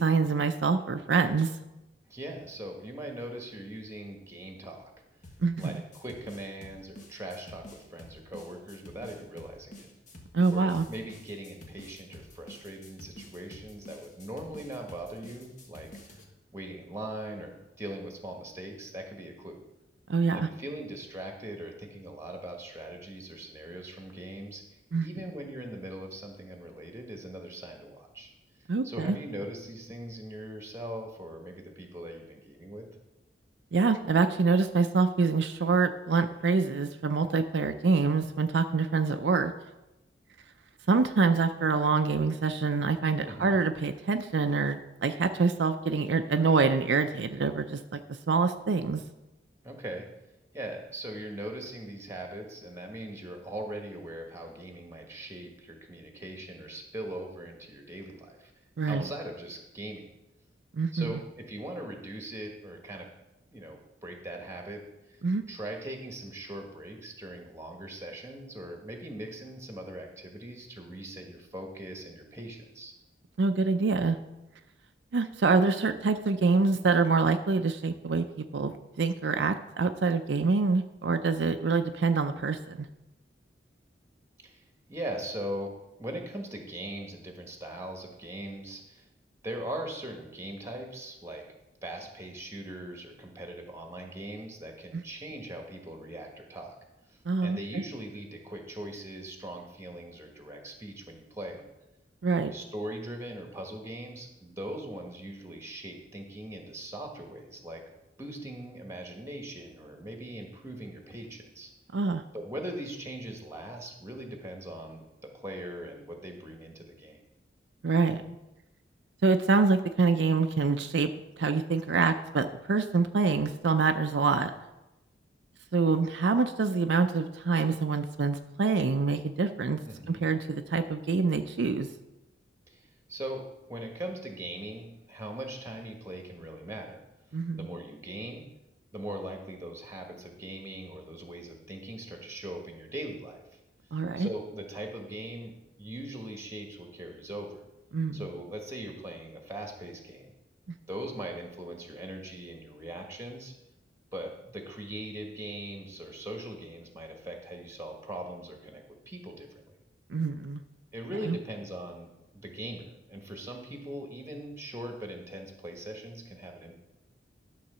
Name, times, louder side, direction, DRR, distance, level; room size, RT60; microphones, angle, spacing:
voice 1, 0.0-1.5 5.4-5.7 10.3-10.9 20.1-20.5 24.9-25.1 28.7-29.2 33.7-39.5 40.9-48.0 48.3-49.0 58.8-59.0 60.7-61.1 65.2-65.4 73.4-74.2 75.1-82.9 94.9-95.0 97.3-97.8 102.2-102.5 111.9-112.2 117.8-118.2 119.2-121.1 121.4-124.5 125.7-129.8 130.1-131.9 137.3-137.7 143.9-144.3 147.9-148.2 160.1-160.6 161.3-161.4, right 4 dB, 75° right, 7 dB, 0.5 m, -26 dB
voice 2, 2.1-4.9 5.6-9.9 10.5-15.9 16.5-19.6 20.3-24.6 25.0-28.3 28.8-32.9 43.2-43.6 46.4-46.7 49.6-50.1 50.5-58.5 58.8-60.0 60.9-63.1 63.5-65.2 65.5-72.9 84.4-84.6 84.9-89.1 89.4-91.4 91.8-96.8 97.1-101.7 102.5-107.8 108.2-111.7 112.3-117.2 129.8-130.2 132.7-137.0 137.6-138.5 138.9-143.6 144.2-147.7 148.1-150.3 150.9-153.5 154.1-159.7 160.9-166.7, right 1 dB, 15° right, 2 dB, 1.4 m, -40 dB
sound 1, 5.2-16.3, left 1 dB, 45° left, 1.4 m, -49 dB
11.5 x 4.0 x 6.7 m, 0.96 s
head